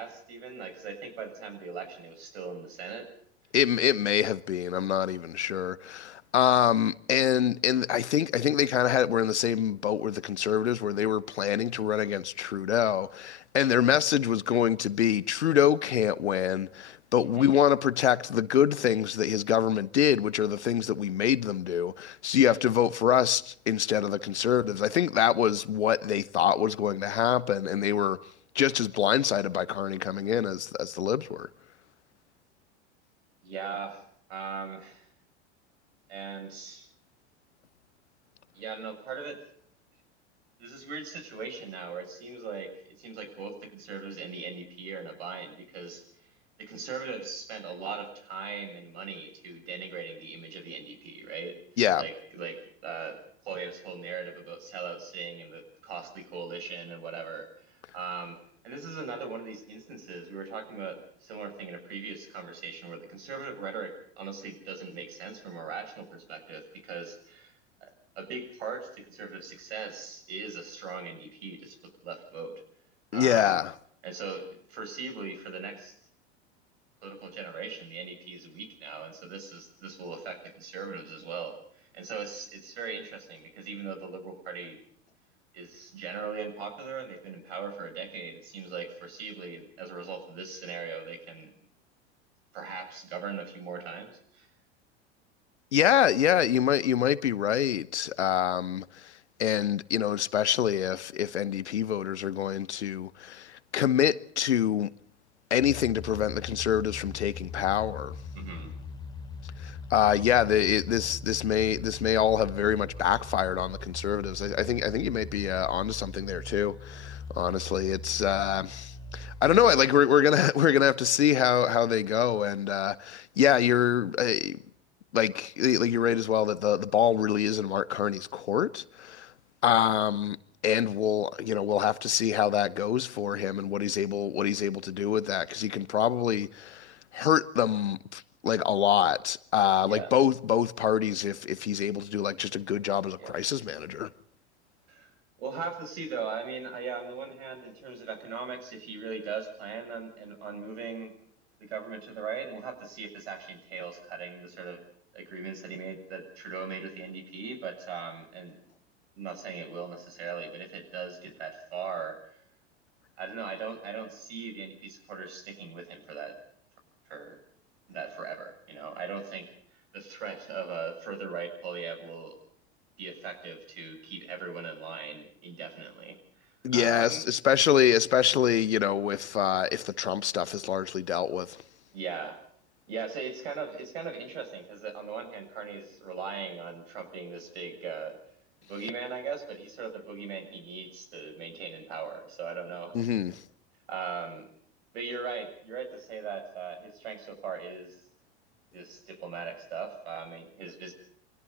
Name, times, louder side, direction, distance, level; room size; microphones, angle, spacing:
voice 1, 0.0-3.1 17.2-17.5 22.4-22.6 33.4-34.0 34.3-35.1 36.1-36.9 38.5-39.4 40.6-46.3 46.6-51.6 52.0-58.4 58.6-67.5 67.8-72.6 73.1-73.6 74.0-76.0 77.0-84.8 85.5-91.5 92.5-94.5 108.3-108.7 139.9-140.1 143.2-143.4 144.9-145.1 145.4-151.2 151.6-154.8 155.1-158.6 159.2-162.5 163.2-166.4 167.1-167.4 167.9-172.4 173.0-177.2 181.9-182.4 182.9-188.2 188.7-193.0 193.9-194.5 194.9-198.0 198.7-200.9, right 5 dB, 65° right, 7.5 m, -39 dB
voice 2, 3.5-28.2 28.5-31.5 51.8-52.0 73.1-73.7 95.7-99.1 99.4-104.9 105.5-108.1 109.6-124.6 125.1-129.3 129.6-130.4 130.6-144.1 176.6-181.6 192.9-193.4, left 10 dB, 75° left, 1.1 m, -25 dB
sound 1, 105.6-119.8, left 3 dB, 15° left, 2.9 m, -41 dB
29.0 x 24.5 x 4.1 m
figure-of-eight pair, 85°, 34 cm